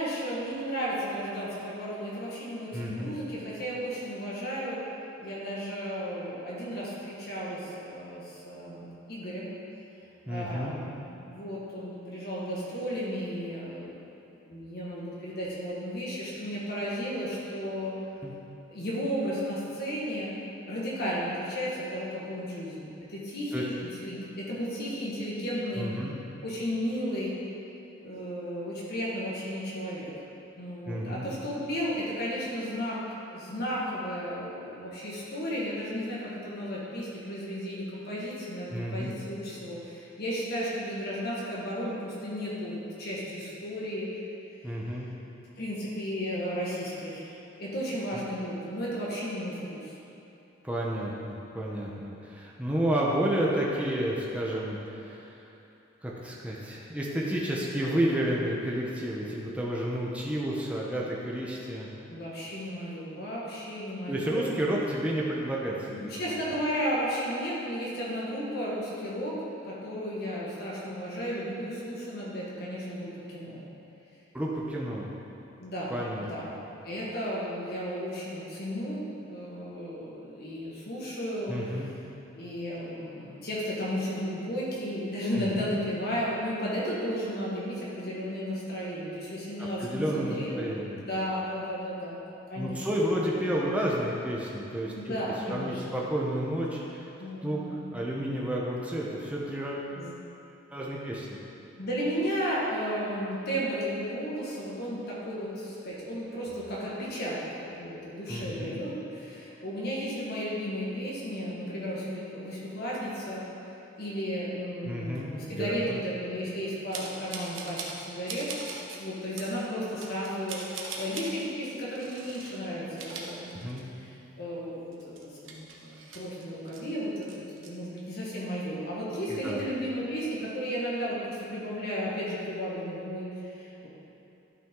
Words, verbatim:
Мне не нравится гражданская оборона. Это вообще не мои Мгм. сотрудники, хотя я очень уважаю. Я даже один раз встречалась, э, с, м, Игорем. Мгм. А, вот он приезжал гастролями, и, э, мне надо было передать ему одну вещь. И что меня поразило, что его образ на сцене радикально отличается от того, какой он в жизни. Это То тихий, есть интеллиг это был тихий, интеллигентный, Мгм. очень милый, э, очень приятный в общении человек. Ну вот. А то, Мгм. что он пел, это, конечно, знак знаковая вообще история. Я даже не знаю, как это назвать: песня, произведение, композиция. Наверно, Мгм. композиция лучше всего. Я считаю, что без гражданской обороны просто нету вот части истории Мгм. в принципе, э, российской. Это очень важные люди, но это вообще не мой вкус. Понятно, понятно. Ну, а более такие, скажем как это сказать, эстетически выверенные коллективы, типа того же Наутилуса, Агаты Кристи? Вообще не моё, вообще не То есть моё. русский рок тебе не предлагается, я так Честно понимаю? говоря, вообще нет, но есть одна группа русский рок, которую я страшно уважаю, люблю и слушаю иногда. Это, конечно, группа "Кино". Группа "Кино". Да, да. Понятно. Это я очень ценю, э, и слушаю, Мгм. и, м, тексты там очень глубокие, даже иногда напеваю. Но под это тоже надо иметь определённое настроение. То есть если мне надо Определённое сконцентрировать настроение. Да, да-да-да-да, Ну, Цой конечно. вроде пел разные песни. То есть если Да, сравнить конечно. "Спокойную ночь", "Тук-тук", Мгм. "Алюминиевые огурцы"- это всё три З разные песни. Для меня, эм, тембр его голоса, вот он такой вот, сказать, он просто вот как отпечаток такой вот в душе Мгм. даёт. У меня есть мои любимые песни, например, "Восьми восьмиклассница" или, Мгм. м, Да. "Сигареты", вот это вот. Если есть па роман "Пачка сигарет", вот, то есть она просто сразу э, есть какие-то песни, которые мне меньше нравятся. Вот, эм, Мгм. э, вот этот, м, "Кровь на рукаве", вот это вот, это, может быть, не совсем моё. А вот есть какие-то Да. любимые песни, которые я иногда вот просто прибавляю, опять же, прибавленный любой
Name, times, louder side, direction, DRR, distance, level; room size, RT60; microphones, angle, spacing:
voice 1, 0.0-4.8 5.2-9.5 10.3-13.9 14.5-17.9 18.7-20.3 20.7-25.9 26.4-27.3 28.0-30.1 30.6-33.0 33.3-44.1 45.6-49.9 62.1-64.5 65.9-69.4 69.6-73.6 75.6-75.9 76.2-76.5 76.8-81.6 82.3-92.9 94.9-95.8 97.2-97.9 99.9-100.1 101.8-113.5 114.0-118.5 119.0-127.3 127.6-133.9, equal, 55° left, -7 dB, 1.7 m, -34 dB
voice 2, 2.7-3.1 10.3-10.8 18.2-18.3 23.5-23.6 25.7-26.1 30.9-31.3 38.7-39.1 44.6-45.1 48.1-48.2 50.6-55.2 56.0-61.9 64.1-66.2 74.3-75.1 75.9-76.5 81.5-81.9 85.3-85.7 89.6-91.0 92.6-95.1 95.5-97.1 97.4-97.6 97.9-99.9 100.7-101.3 108.3-108.8 114.8-116.0 123.5-123.9 129.3-129.6, right 1 dB, 5° right, -5 dB, 0.8 m, -31 dB
sound 1, 116.9-118.0 118.3-119.0 119.4-119.5 120.0-121.3 121.9-122.6 122.9-124.1 124.4-124.5 124.9-126.8 127.2-127.7, right 4 dB, 70° right, 1.1 m, -40 dB
12.0 x 5.7 x 3.8 m, 2.9 s
head